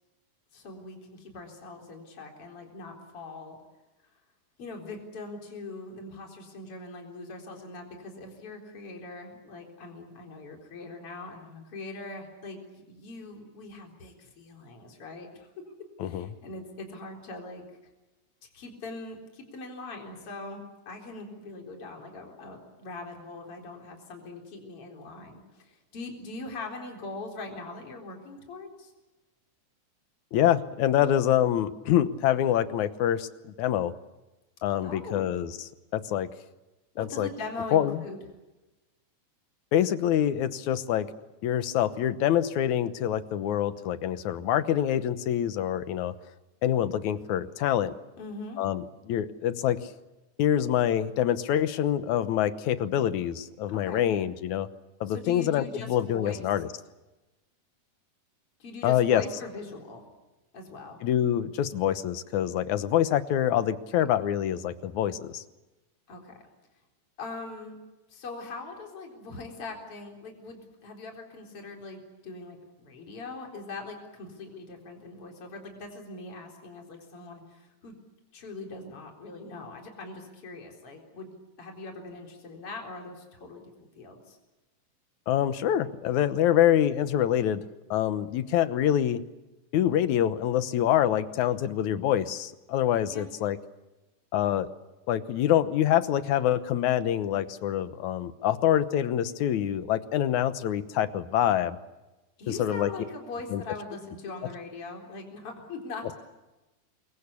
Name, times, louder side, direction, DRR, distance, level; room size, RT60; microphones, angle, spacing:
voice 1, 0.5-3.6 4.6-12.6 12.9-15.3 16.0-17.6 18.5-28.9 34.8-35.3 36.9-38.2 48.2-48.6 53.7-54.1 55.1-56.6 58.6-60.1 60.5-61.0 63.9-64.0 66.1-66.3 67.2-67.8 68.1-77.9 78.3-81.3 81.6-84.4 93.1-93.3 102.4-106.1, left 3 dB, 45° left, 2 dB, 4.9 m, -41 dB
voice 2, 30.3-33.9 34.6-35.5 35.9-36.3 37.0-37.3 37.7-38.0 39.7-41.1 41.4-46.1 46.6-47.9 48.6-49.8 50.4-54.7 55.0-56.7 58.8-59.2 61.0-65.4 85.3-87.6 87.9-89.2 89.7-93.6 94.3-94.7 95.1-101.8 102.5-102.9 103.5-103.6, left 11 dB, 75° left, 13 dB, 2.4 m, -25 dB
27.0 x 22.5 x 8.4 m, 1.1 s
omnidirectional pair, 3.6 m